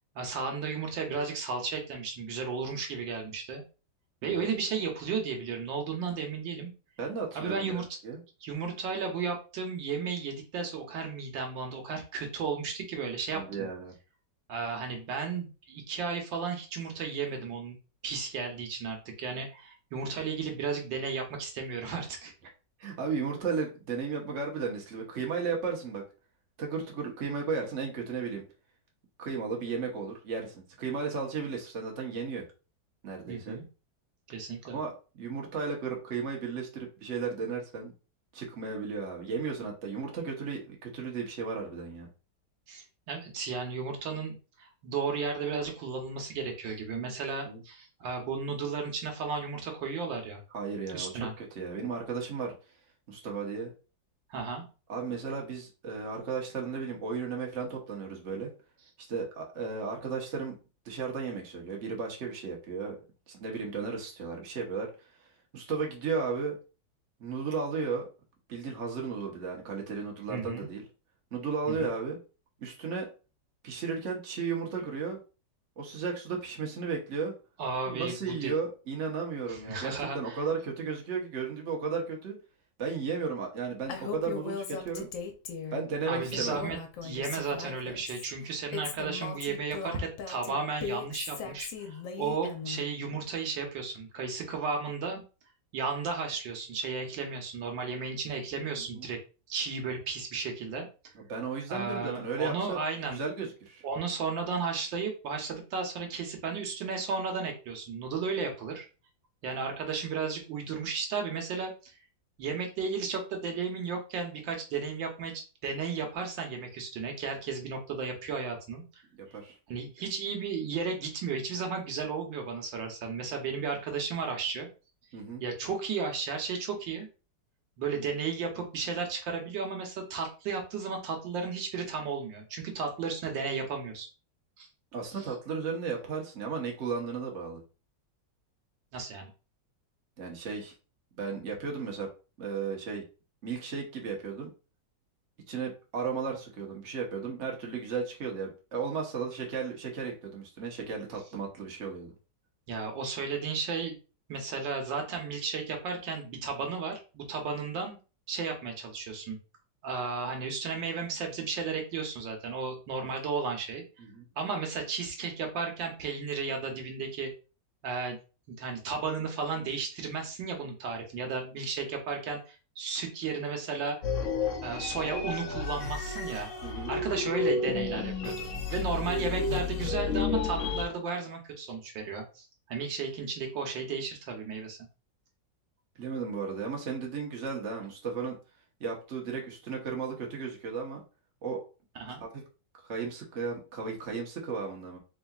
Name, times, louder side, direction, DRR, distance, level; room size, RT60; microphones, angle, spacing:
voice 1, 0.2-3.6 4.2-6.7 7.4-7.8 8.4-13.7 14.5-17.8 18.0-22.3 33.3-33.6 34.3-34.8 42.7-50.4 50.9-51.3 54.3-54.6 70.3-70.7 71.7-71.9 77.6-78.5 79.5-80.4 86.1-95.2 95.7-99.2 99.5-100.9 101.7-103.2 103.8-108.9 109.4-111.9 112.4-115.3 115.6-118.8 119.7-124.7 125.4-127.1 127.8-134.1 134.6-134.7 135.2-135.3 138.9-139.3 152.7-154.0 154.3-158.0 158.3-159.4 159.8-163.8 164.4-167.3 167.8-168.2 168.6-174.0 174.6-176.5 176.9-184.8 192.0-192.2, right 5 dB, 80° right, 2 dB, 1.6 m, -34 dB
voice 2, 7.0-8.2 13.3-13.9 22.8-26.0 26.6-28.4 29.2-32.4 33.0-33.6 34.7-37.9 38.3-42.1 47.5-47.6 50.5-52.5 53.1-53.7 54.9-58.5 59.0-60.6 60.8-63.0 63.3-64.9 65.5-66.6 67.2-68.1 68.5-70.8 71.3-72.2 72.6-73.1 73.6-75.2 75.8-77.3 77.9-82.4 82.8-85.1 85.7-86.7 98.8-99.1 101.1-102.8 103.1-103.8 119.3-119.6 125.1-125.4 134.9-137.6 140.2-140.7 141.2-142.1 142.4-143.0 143.4-144.5 145.5-152.1 164.0-164.2 176.6-176.9 179.1-179.5 186.0-188.4 188.8-191.0 191.4-191.6 192.1-192.4 192.8-195.0, right 5 dB, 45° right, 0 dB, 1.2 m, -34 dB
Female speech woman speaking, 83.9-85.8 86.2-88.2 88.7-92.8, left 6 dB, 80° left, 1.5 m, -38 dB
sound 1, 174.0-180.8, left 4 dB, 60° left, 0.8 m, -31 dB
4.0 x 3.7 x 2.3 m, 0.33 s
omnidirectional pair, 2.0 m